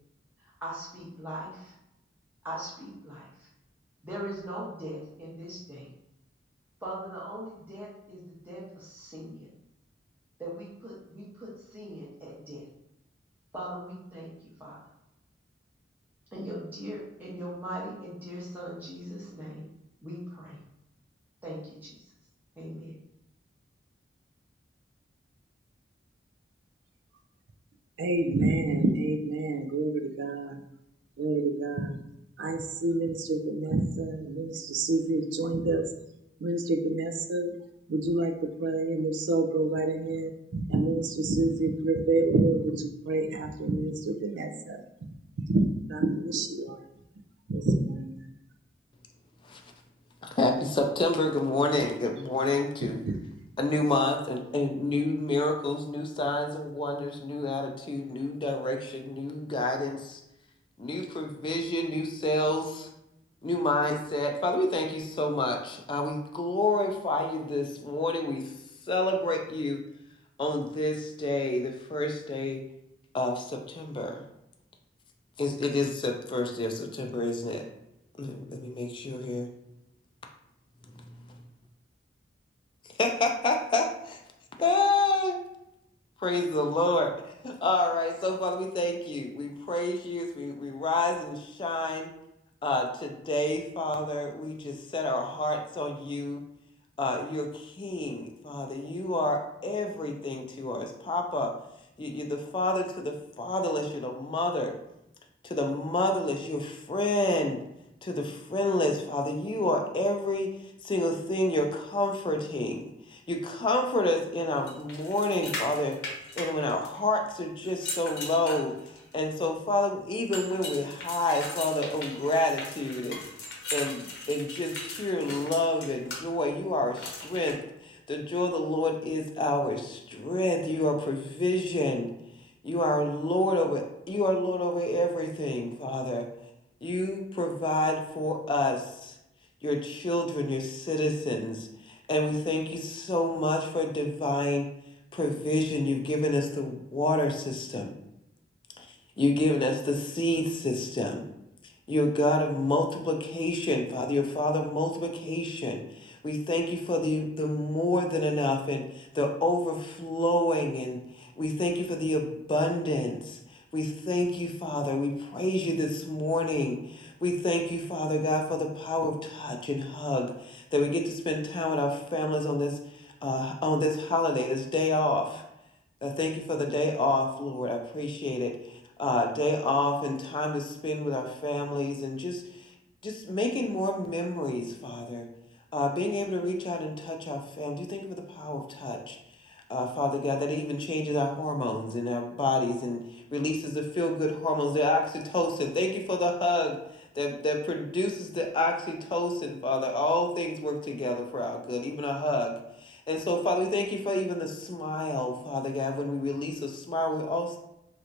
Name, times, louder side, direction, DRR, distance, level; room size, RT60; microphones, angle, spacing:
voice 1, 0.6-1.7 2.4-3.5 4.0-5.9 6.8-9.5 10.4-12.6 13.5-14.3 14.6-14.8 16.3-19.7 20.0-20.6 21.4-21.9 22.6-23.0, equal, 10° right, -7 dB, 0.8 m, -40 dB
voice 2, 28.0-30.6 31.2-32.0 32.4-35.9 36.4-37.6 37.9-45.1 45.5-46.8 47.5-48.2 53.1-53.2, right 2 dB, 85° right, 6 dB, 0.4 m, -28 dB
voice 3, 50.2-53.0 53.6-60.2 60.8-62.9 63.4-68.5 68.9-69.8 70.4-72.6 73.1-74.2 75.4-77.6 78.2-79.5 83.0-84.2 84.6-85.4 86.2-87.1 87.4-92.1 92.6-96.4 97.0-101.5 102.0-104.8 105.4-107.6 108.0-110.5 110.8-116.0 116.4-118.7 119.1-132.1 132.6-136.3 136.8-139.1 139.6-144.7 145.1-147.9 148.8-148.9 149.2-151.2 151.9-163.4 163.7-175.4 176.0-182.7 183.0-185.2 185.7-189.2 189.7-196.8 197.2-202.5 202.8-207.6, left 1 dB, 25° left, 3 dB, 0.3 m, -29 dB
sound 1, 114.7-117.2 117.6-119.1 120.3-126.2 127.0-127.5, left 2 dB, 70° left, 0.8 m, -38 dB
3.2 x 2.9 x 2.5 m, 0.84 s
head